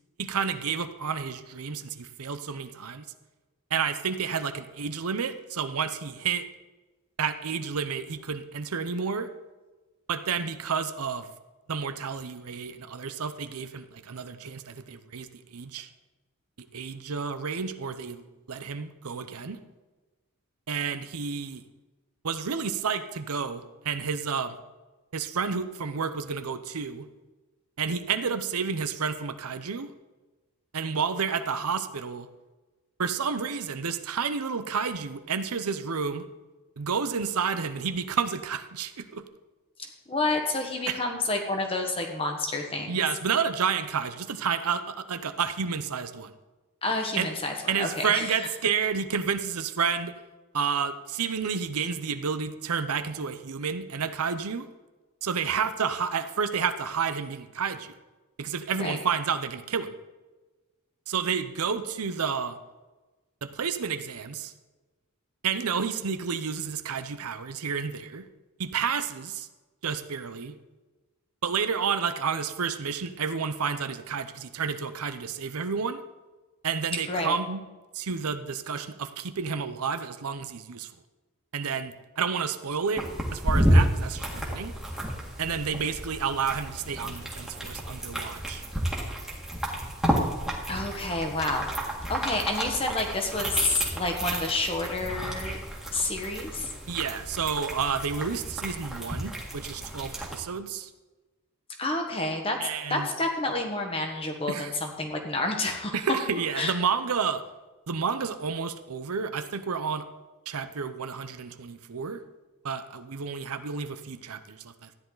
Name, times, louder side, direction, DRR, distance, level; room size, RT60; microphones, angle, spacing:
voice 1, 0.2-3.0 3.7-6.5 7.2-9.3 10.1-11.3 11.7-15.9 16.7-19.6 20.7-21.6 22.2-24.5 25.1-27.1 27.8-29.9 30.7-32.3 33.0-36.3 36.8-39.2 40.9-41.0 42.9-46.3 47.2-47.3 47.7-50.2 50.5-54.7 55.2-57.9 58.4-59.9 61.1-62.6 63.4-64.5 65.4-68.3 68.6-69.5 69.8-70.6 71.4-76.0 76.6-77.6 77.9-80.9 81.5-83.0 83.3-84.7 85.4-88.6 96.9-100.9 102.6-103.1 104.5-104.7 105.9-107.4 107.9-110.0 110.5-112.2 112.6-114.9, right 6 dB, 85° right, 11 dB, 0.7 m, -30 dB
voice 2, 40.1-43.0 46.8-48.3 58.8-59.0 77.1-77.3 90.7-91.7 92.1-95.6 95.9-96.7 101.8-102.6 102.9-105.9 106.5-106.7, left 2 dB, 25° left, 3 dB, 1.5 m, -29 dB
sound 1, 83.0-100.4, equal, ahead, 1.9 m, -31 dB
13.5 x 10.5 x 4.0 m, 1.2 s
head